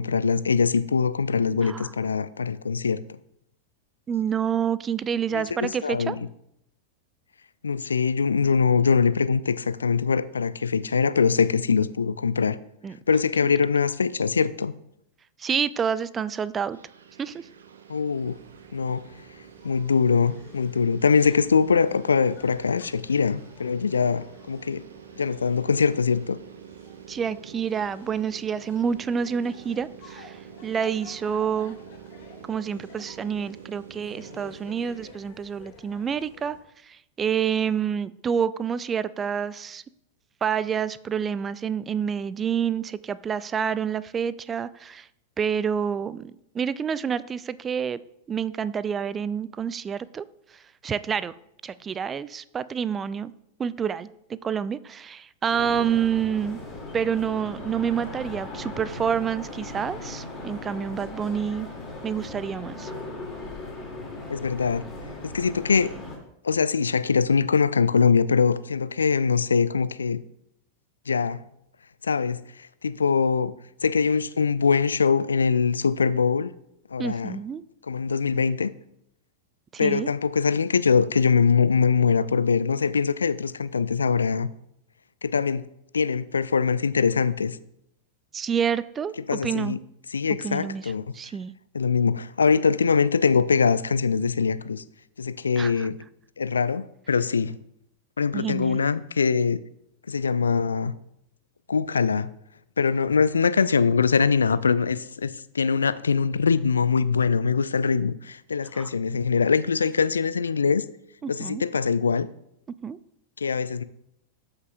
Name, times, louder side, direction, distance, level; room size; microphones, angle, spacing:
voice 1, 0.0-3.2 5.3-6.3 7.6-12.6 13.1-14.7 17.9-18.4 18.7-19.0 19.6-24.8 25.2-26.4 64.3-64.8 65.2-65.9 66.4-70.2 71.1-71.4 72.0-72.4 72.8-73.5 73.8-76.5 76.9-77.4 77.9-78.7 79.8-84.5 85.2-85.6 85.9-87.6 89.3-89.8 90.1-91.0 91.7-94.8 95.2-96.0 96.4-97.6 98.2-99.6 100.1-100.9 101.7-102.3 102.8-110.8 111.3-112.3 113.4-113.8, left 5 dB, 75° left, 0.3 m, -23 dB
voice 2, 4.1-6.2 12.8-13.0 15.4-16.8 17.2-17.4 27.1-31.8 32.5-36.6 36.8-39.8 40.4-45.1 45.4-48.0 48.3-50.2 50.5-51.3 51.6-53.3 53.6-56.6 56.9-61.7 62.0-62.9 77.0-77.6 79.7-80.1 88.3-89.7 90.4-91.5 95.6-95.9 98.3-98.8 108.7-108.9 111.2-111.6 112.8-113.0, right 7 dB, 20° right, 0.3 m, -28 dB
sound 1, 16.7-35.1, right 9 dB, 65° right, 0.7 m, -47 dB
sound 2, 18.1-36.6, left 4 dB, 45° left, 1.8 m, -52 dB
sound 3, 55.5-66.2, left 2 dB, 15° left, 2.9 m, -38 dB
13.0 x 5.9 x 2.6 m
figure-of-eight pair, 90°, 0 cm